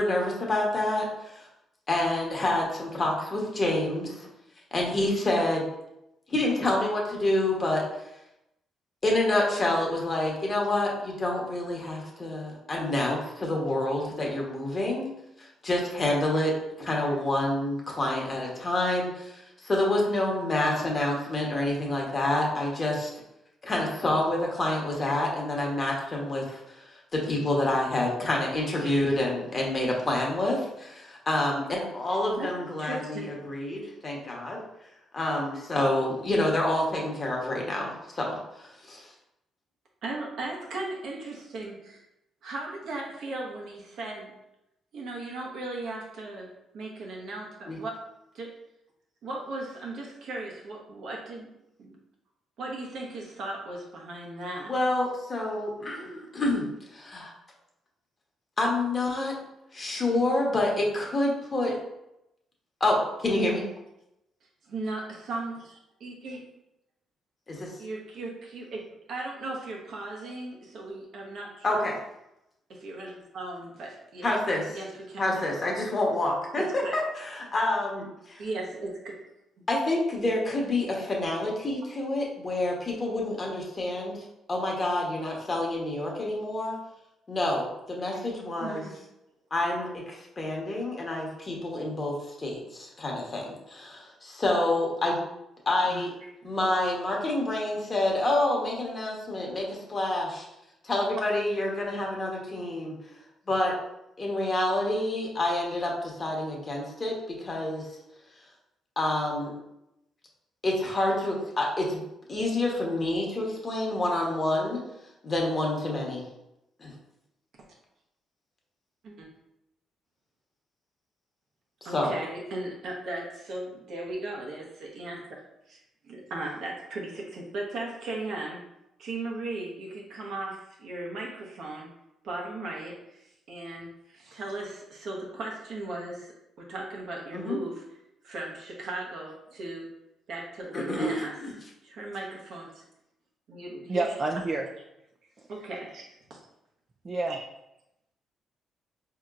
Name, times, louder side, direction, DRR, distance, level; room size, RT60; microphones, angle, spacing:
voice 1, 0.0-1.5 1.9-4.3 4.7-5.7 6.3-7.8 9.0-15.1 15.6-16.5 16.8-23.1 23.6-34.6 35.1-39.1 47.7-47.8 54.6-56.6 56.9-57.3 58.6-59.3 59.7-61.7 62.8-63.6 67.6-67.7 71.6-71.9 74.2-74.6 75.2-78.4 79.7-86.7 87.3-88.9 89.5-95.2 95.7-96.1 96.4-100.5 100.8-103.0 103.5-103.7 104.2-107.8 109.0-109.5 110.6-112.0 112.3-114.8 115.2-116.2 116.8-116.9 121.9-122.1 137.3-137.6 140.7-141.5, left 1 dB, 35° left, -1 dB, 1.0 m, -28 dB
voice 2, 32.8-33.3 40.0-42.0 42.4-44.3 44.9-48.0 48.3-48.5 49.2-51.5 51.8-52.0 52.6-54.7 61.6-61.8 64.7-66.4 67.8-68.8 69.1-71.9 72.7-74.4 74.7-75.5 76.6-77.0 78.4-78.9 88.6-88.9 95.8-96.0 96.4-96.5 119.0-119.3 121.8-125.2 125.7-128.6 129.0-131.9 132.2-136.3 136.6-137.8 138.2-139.9 140.3-141.3 141.8-142.8 143.5-144.0 145.5-146.0 146.3-146.4 147.3-147.4, right 2 dB, 70° right, -1 dB, 0.9 m, -37 dB
voice 3, 143.9-144.7 145.4-145.5 147.0-147.4, right 2 dB, 35° right, 1 dB, 0.3 m, -29 dB
4.3 x 2.8 x 2.4 m, 0.86 s
cardioid pair, 90°, 0 cm